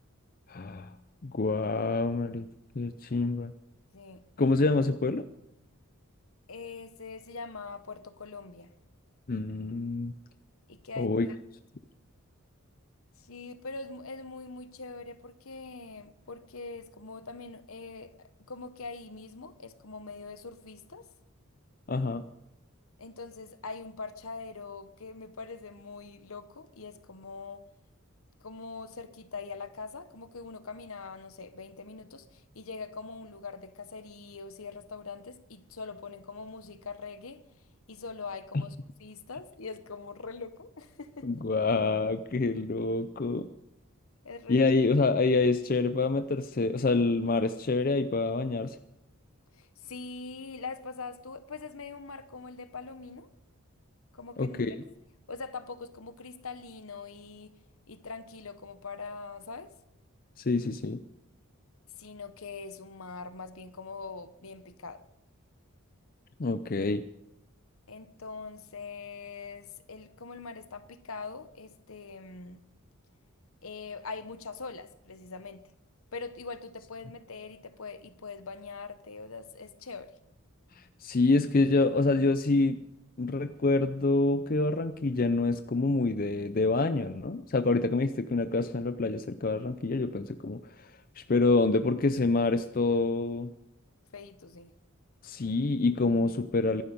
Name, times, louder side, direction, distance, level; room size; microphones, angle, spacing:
voice 1, 0.5-0.9 1.2-2.5 2.8-3.5 4.4-5.2 9.3-10.1 11.0-11.3 21.9-22.2 38.5-38.6 41.2-43.5 44.5-48.8 54.4-54.8 60.4-61.0 66.4-67.0 80.8-82.8 83.2-90.9 91.2-93.5 95.2-96.8, left 3 dB, 40° left, 0.5 m, -27 dB
voice 2, 3.9-4.5 6.5-8.7 10.7-11.4 13.2-18.1 18.4-21.1 23.0-27.6 28.4-37.4 37.9-41.3 44.2-44.6 49.5-53.3 54.1-54.8 55.3-57.6 57.9-59.7 62.0-65.0 67.9-72.6 73.6-75.6 76.1-80.1 94.1-94.7, left 4 dB, 70° left, 1.1 m, -43 dB
23.5 x 11.5 x 5.3 m
head